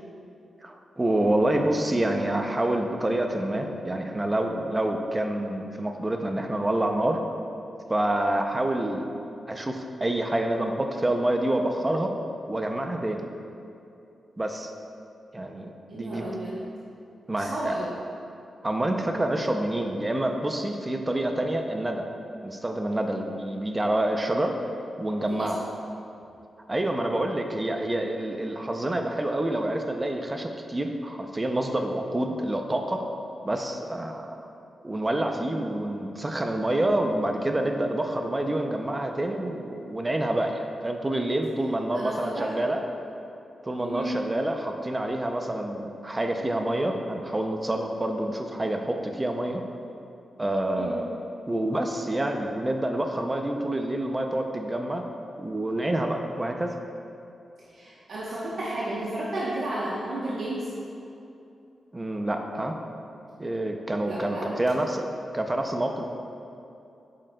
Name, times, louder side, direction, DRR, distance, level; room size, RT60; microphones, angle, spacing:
voice 1, 0.6-7.3 7.9-9.1 9.5-12.2 12.5-13.3 14.4-14.7 15.3-16.2 17.3-17.7 18.6-22.1 22.4-24.6 25.0-25.6 26.7-33.1 33.4-34.4 34.8-42.8 43.7-49.6 50.4-51.0 51.5-55.1 55.4-56.8 61.9-62.8 63.4-65.1 65.3-66.0, right 1 dB, 15° right, 4 dB, 0.5 m, -27 dB
voice 2, 15.9-16.6 17.3-17.9 25.3-25.6 41.9-42.5 43.8-44.1 50.8-51.0 57.6-60.7 64.0-64.5, right 1 dB, 60° right, -7 dB, 0.9 m, -32 dB
9.1 x 7.5 x 2.2 m, 2.7 s
wide cardioid pair, 170°, 0 cm